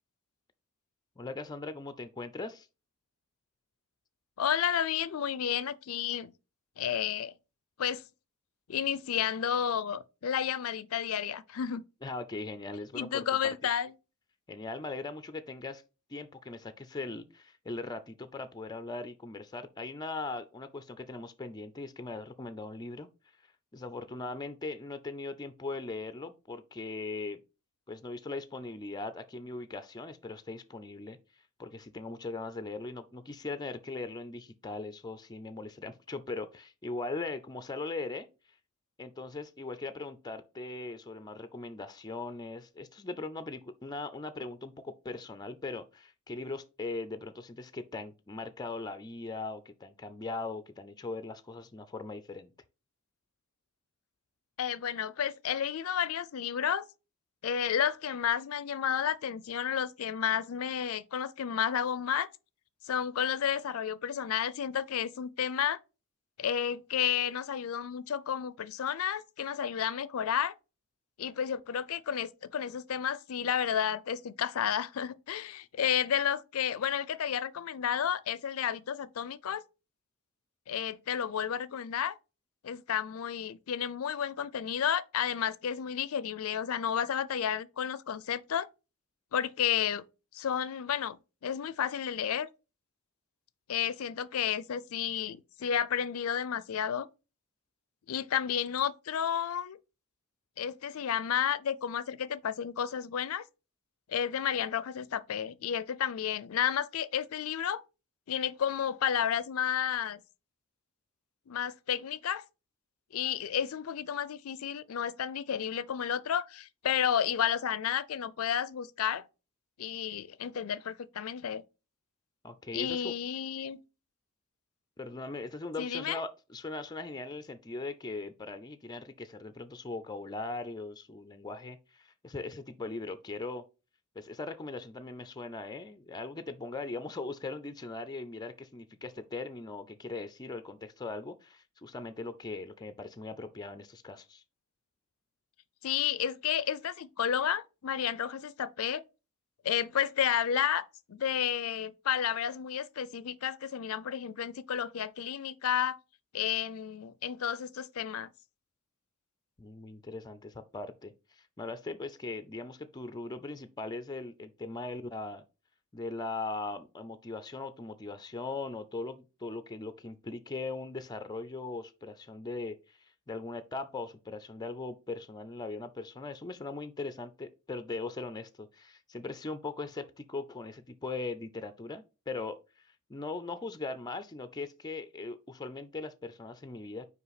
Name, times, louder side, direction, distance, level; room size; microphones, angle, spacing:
voice 1, 1.2-2.7 12.0-13.5 14.5-15.8 16.1-23.1 23.7-27.4 27.9-31.2 31.6-38.3 39.0-52.5 122.4-123.1 125.0-133.6 134.2-144.4 159.6-165.4 165.9-187.1, left 3 dB, 20° left, 0.4 m, -40 dB
voice 2, 4.4-6.3 6.8-7.3 7.8-8.0 8.7-11.8 12.9-13.9 54.6-56.9 57.4-62.3 62.8-65.8 66.4-70.5 71.2-79.6 80.7-82.2 82.6-88.7 89.3-90.0 90.3-92.5 93.7-97.1 98.1-99.8 100.6-103.4 104.1-107.8 108.3-110.2 111.5-112.4 113.1-119.2 119.8-121.6 122.7-123.8 125.8-126.2 145.8-149.0 149.6-156.0 156.3-158.3, left 9 dB, 75° left, 0.4 m, -31 dB
5.6 x 4.7 x 4.0 m
head